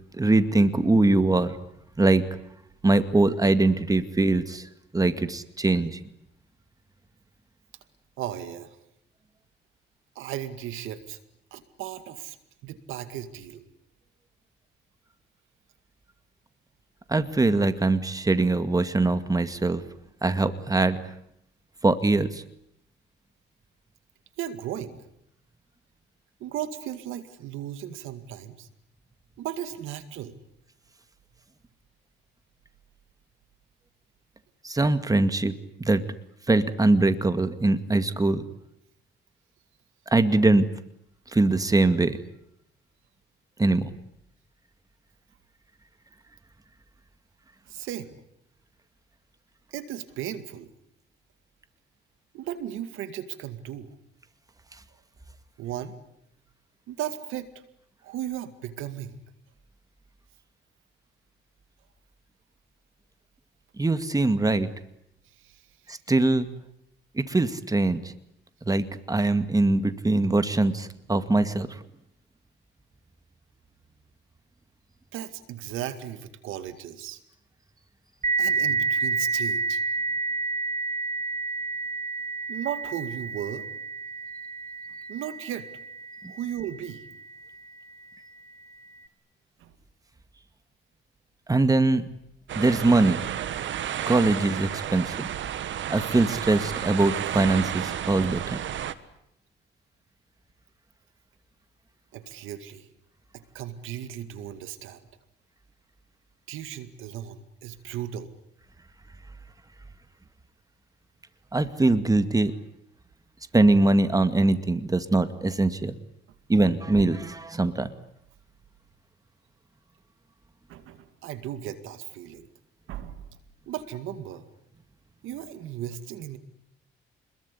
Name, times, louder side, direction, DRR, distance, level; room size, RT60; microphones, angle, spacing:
voice 1, 0.1-1.5 2.0-2.2 2.8-4.6 4.9-6.0 17.1-19.8 20.2-21.0 21.8-22.4 34.6-35.5 35.8-36.0 36.5-38.4 40.1-40.7 41.3-42.2 43.6-43.9 63.8-64.7 65.9-66.5 67.2-68.0 68.7-71.7 91.5-92.0 92.6-93.2 94.1-95.3 95.9-98.6 111.5-112.5 113.5-115.9 116.5-117.9, right 2 dB, 20° right, 11 dB, 2.1 m, -22 dB
voice 2, 8.2-8.8 10.2-11.2 11.5-12.4 12.6-13.6 24.4-25.0 26.4-28.7 29.4-30.3 47.7-48.2 49.7-50.7 52.3-53.9 55.6-56.0 56.9-57.5 58.0-59.2 65.4-65.6 75.1-77.2 78.4-79.8 82.5-83.7 85.1-85.7 86.3-87.0 89.6-89.7 102.1-102.9 103.3-105.0 106.5-108.3 120.7-122.5 122.9-123.3 123.7-124.4 125.2-126.4, right 11 dB, 90° right, 11 dB, 2.2 m, -36 dB
sound 1, 78.2-87.5, right 4 dB, 40° right, 1.9 m, -30 dB
sound 2, 92.5-98.9, right 10 dB, 70° right, 1.6 m, -32 dB
27.5 x 21.5 x 10.0 m, 0.75 s
cardioid pair, 90°, 20 cm